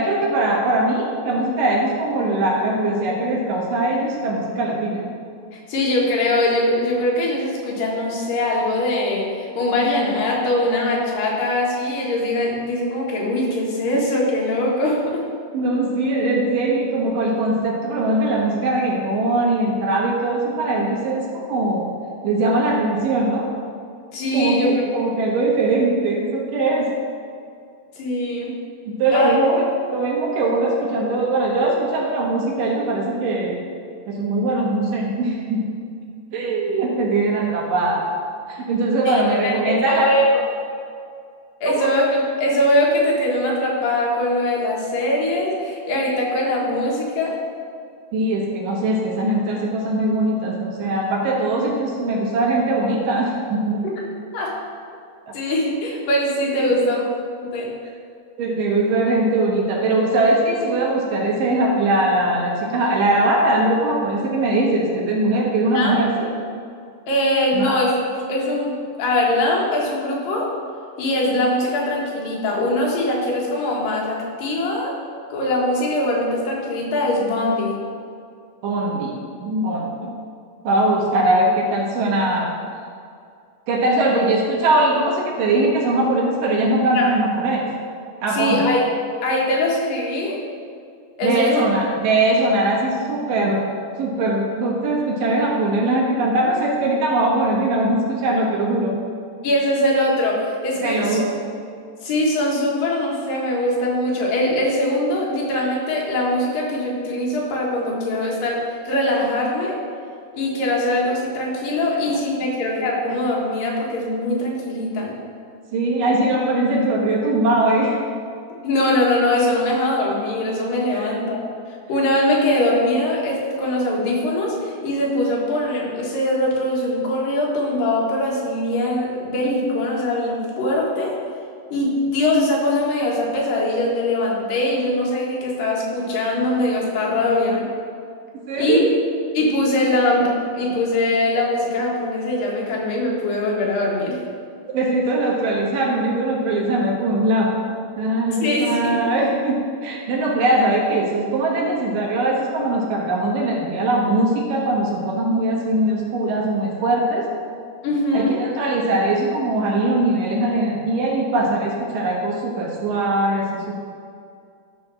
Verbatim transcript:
Creo que para para mí, la música de él es como la la curiosidad que les causa a ellos la música latina. Sí, yo creo, yo yo creo que ellos escuchan, no sé, algo de un vallenato, una bachata, así, ellos digan dicen como que: "Uy, ¿qué es eso? Qué loco". No, sí, en serio, y como con el concepto, por lo menos de la música de reguetón, el entrado y todo eso, para ellos es como les llama la atención, ¿no? Como Sí, yo que creo como que algo diferente, ¿eso qué es? sí. Entonces, lo Ah, mismo lo mismo que uno escuchando, bueno, yo escuchando la música, a ellos me parece que que son muy buenos, no sé, me tienen atrapada. Entonces, bueno, me recomiendas eso algo, ¿cómo? eso veo que eso veo que te tienen atrapada con lo de las series y ahorita con la música. Sí, es que no sé, es que esa gente hace cosas muy bonitas, no sé, aparte de todos ellos, me gusta la gente bonita. Sí, pues sí te gusta bastante. Me me gusta la gente bonita, pero ¿sabes qué? Sí voy a buscar ese, ja- la, la, la chica, ja- la banda, el grupo japonés que me dices, que es de mujer, que es una ¿Ah? mujer, ¿sí? Eh, no, Va. es un, es un, a ver, Lamb es un grupo y es la música tranquilita. Uno, si ya quieres como más activa, como la música igualmente es tranquilita, es Bondi. Bondi, Bondi. Vamos a buscar a ver qué tal suena, qué tal suena, porque yo he escuchado algunos que te dije que son japoneses, pero ellas no cantan en japonés. A Sí, Bondi. ahí, ahí te lo escribí. Esos Debe son, sonar, debe sonar así súper, súper, no te escuchar en japonés la gente cantar, no sé, es que ahorita me voy a poner de una vez a escucharlo, te lo juro. y ese es el otro. Es Te que lo s- juro. sí, son súper, no sé, me gustan mucho. El, el segundo, literalmente, la música que yo utilizo para cuando quiero estar, relajarme y quiero hacer algo así tranquilo y si me quiero quedar como dormida porque es muy tranquilita. Sí, ahí sí no pones el chorrillo tumbado, ¿eh? No, no, no, no, eso no me deja dormir, eso me levanta. Una vez me quedé dormida es- con los audífonos y se puso a poner, se reprodució un corrido tumbado, pero así bien belicón, o sea, bien fuerte. Y Dios, esa cosa me dio esa pesadilla. Me levanté y yo no sabía ni qué estaba escuchando, me dio hasta rabia. ¿En serio? Y, y puse Lamp y puse la música japonesa y ya me calmé y me pude volver a dormir. Necesito neutralizarme, necesito neutralizarme con un lamp. Ay, Sí, sí. ay. No, no creas, ¿sabe qué? Es como es de necesario a veces cuando nos cargamos de energía la música, cuando son cosas muy así, muy oscuras o muy fuertes, hay que Ujú. neutralizar eso y como bajarle los niveles a la energía y pasar a escuchar algo súper suave, así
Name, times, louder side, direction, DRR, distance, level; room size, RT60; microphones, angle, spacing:
voice 1, 0.0-5.1 15.5-21.9 22.2-23.5 24.3-26.9 28.9-29.6 29.9-33.6 34.1-35.7 36.3-38.1 38.5-40.0 41.6-41.9 48.1-53.8 55.3-55.4 56.8-56.9 58.4-66.3 67.5-67.8 78.6-80.1 80.6-82.5 83.7-87.7 88.2-88.7 91.2-93.6 94.0-99.0 100.8-101.3 115.7-118.0 120.9-121.1 138.5-138.8 144.7-147.5 148.0-157.3 158.1-163.8, right 2 dB, 85° right, -2 dB, 3.1 m, -21 dB
voice 2, 5.5-15.2 24.1-24.8 28.0-28.5 29.1-29.4 39.1-39.6 39.9-40.3 41.6-47.4 54.3-54.5 55.3-57.0 57.4-57.7 65.7-66.0 67.1-68.7 69.0-70.5 71.0-74.9 75.3-77.8 86.9-87.1 88.3-88.9 89.2-90.4 91.2-91.7 99.4-101.2 102.0-109.8 110.3-115.2 118.6-121.4 121.9-131.1 131.7-137.7 138.6-138.8 139.3-144.2 148.4-149.0 157.8-158.4, left 1 dB, 90° left, -3 dB, 3.3 m, -21 dB
12.0 x 4.3 x 6.3 m, 2.3 s
omnidirectional pair, 3.8 m